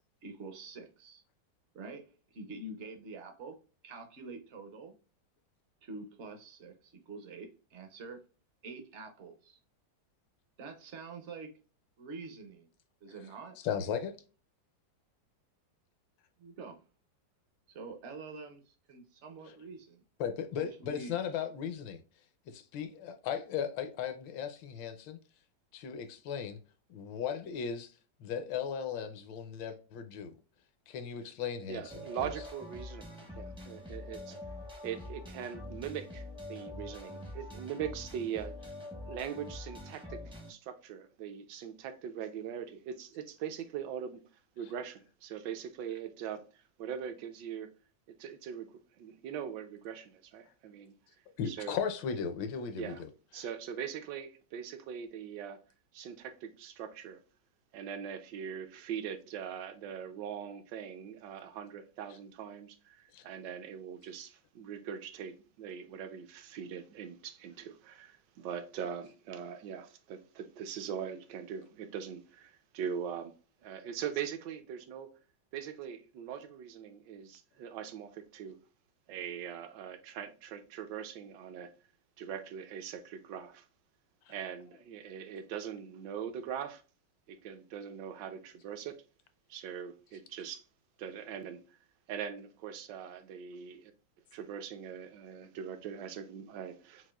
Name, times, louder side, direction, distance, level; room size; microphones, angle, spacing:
voice 1, 0.2-1.2 1.7-3.6 3.8-4.9 5.8-8.2 8.6-9.6 10.6-11.5 12.0-12.7 13.0-13.6 16.4-16.8 17.7-20.0 20.6-21.1 21.4-21.5, right 3 dB, 60° right, 0.7 m, -46 dB
voice 2, 13.6-14.1 20.2-22.0 22.5-25.2 25.7-26.6 26.9-27.9 28.2-30.3 30.9-31.9 32.2-32.3 51.4-53.0 53.4-53.5 63.1-63.2, left 7 dB, 80° left, 1.4 m, -36 dB
voice 3, 31.7-34.4 34.8-38.5 39.1-44.2 44.6-47.7 48.1-50.9 51.4-51.8 52.8-53.0 53.3-55.6 55.9-57.2 57.7-73.3 73.6-75.1 75.5-78.6 79.1-81.7 82.2-83.7 84.3-86.8 87.3-89.0 89.5-90.6 91.0-91.8 92.1-93.9 94.3-97.1, right 8 dB, 75° right, 1.3 m, -41 dB
sound 1, 31.9-40.5, left 1 dB, 5° right, 0.4 m, -45 dB
5.9 x 2.5 x 2.3 m
omnidirectional pair, 2.0 m